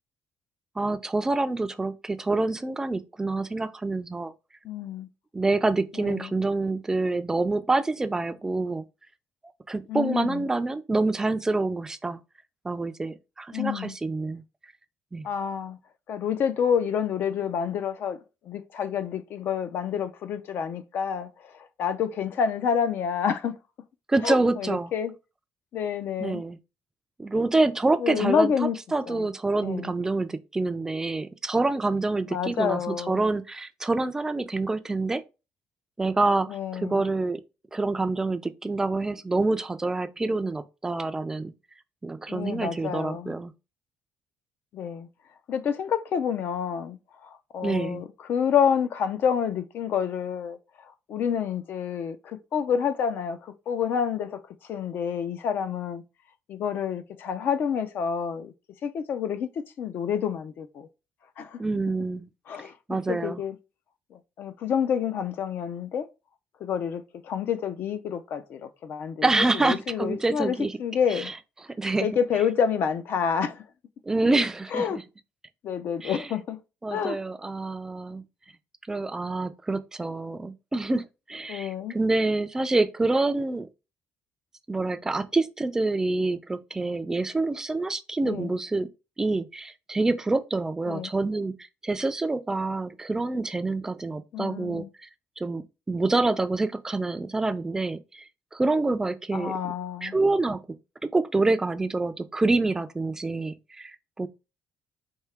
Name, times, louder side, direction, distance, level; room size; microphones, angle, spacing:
voice 1, 0.8-4.3 5.3-8.8 9.7-12.2 12.6-14.4 15.1-15.3 24.1-24.9 26.2-26.6 27.2-28.5 28.9-35.2 36.0-37.4 37.7-41.5 42.0-43.5 47.6-48.0 61.6-62.3 62.9-63.4 69.2-70.8 71.1-71.3 71.8-72.1 74.1-75.0 76.0-76.3 76.8-78.2 78.9-83.7 84.7-88.9 89.2-91.5 91.8-95.1 95.4-99.6 100.0-100.6 101.0-104.3, right 2 dB, 15° right, 0.4 m, -27 dB
voice 2, 4.6-5.1 5.9-6.3 9.9-10.5 13.5-14.0 15.2-15.8 16.1-23.6 24.2-25.1 25.7-26.4 28.0-28.8 29.1-29.3 29.6-29.9 32.3-33.3 36.5-37.1 42.3-43.3 44.7-45.1 45.5-54.4 54.7-56.0 56.5-58.5 58.8-60.9 61.4-61.6 62.5-62.7 63.1-63.6 64.1-66.1 66.6-71.3 72.0-73.6 74.7-75.0 75.6-76.6 76.9-77.2 81.5-82.0 88.2-88.5 90.9-91.1 94.3-94.9 99.3-100.2, left 7 dB, 55° left, 0.5 m, -28 dB
4.6 x 2.8 x 3.3 m
cardioid pair, 135°, 4 cm